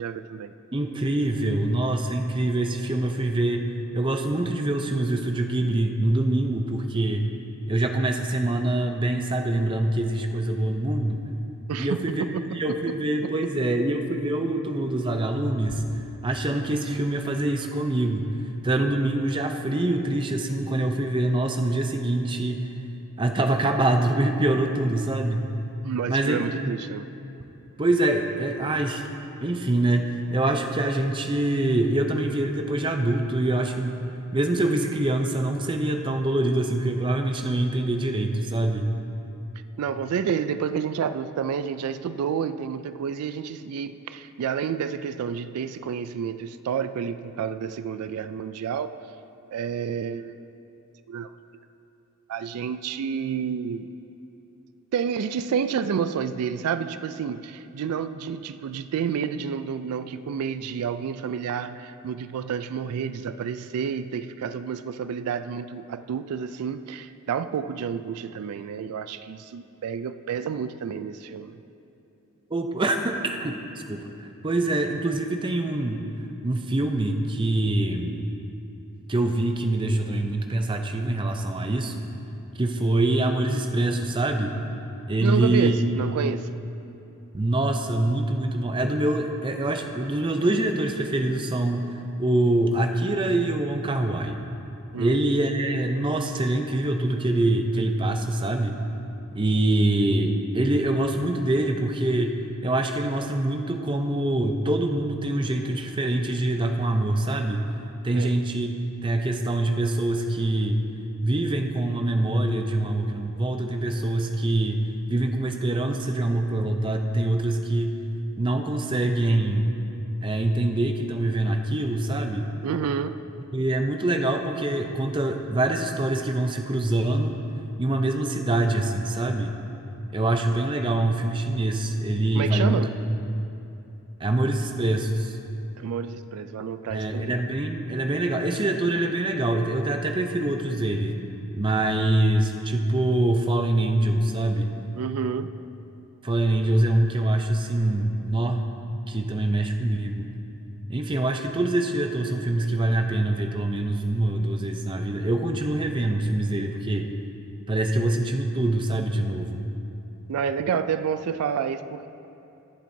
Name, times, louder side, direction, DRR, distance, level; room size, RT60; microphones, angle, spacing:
voice 1, 0.0-0.5 11.7-12.4 12.7-13.0 13.2-13.3 25.8-27.1 39.8-48.9 49.5-50.3 51.1-51.3 52.3-53.9 54.9-71.6 85.2-86.5 94.9-95.2 108.1-108.3 122.6-123.2 132.3-132.9 135.8-137.4 145.0-145.6 149.1-149.2 160.3-162.1, right 7 dB, 85° right, 12 dB, 0.3 m, -29 dB
voice 2, 0.7-3.7 3.9-7.3 7.7-11.2 11.8-18.3 18.6-22.6 23.2-25.5 26.1-26.7 27.8-29.0 29.4-34.0 34.3-38.9 72.5-73.6 73.9-76.0 76.4-78.2 79.1-81.9 82.5-84.6 85.1-85.8 87.3-91.9 92.2-94.4 95.0-98.8 99.3-102.4 102.6-107.6 108.0-108.8 109.0-110.8 111.2-114.8 115.1-118.0 118.4-119.7 120.2-122.5 123.5-127.4 127.8-129.5 130.1-132.9 134.2-135.4 136.9-141.2 141.5-144.7 146.2-148.6 149.1-150.2 150.9-157.1 157.7-159.6, right 1 dB, 20° right, 5 dB, 0.5 m, -24 dB
20.0 x 7.4 x 2.7 m, 2.9 s
head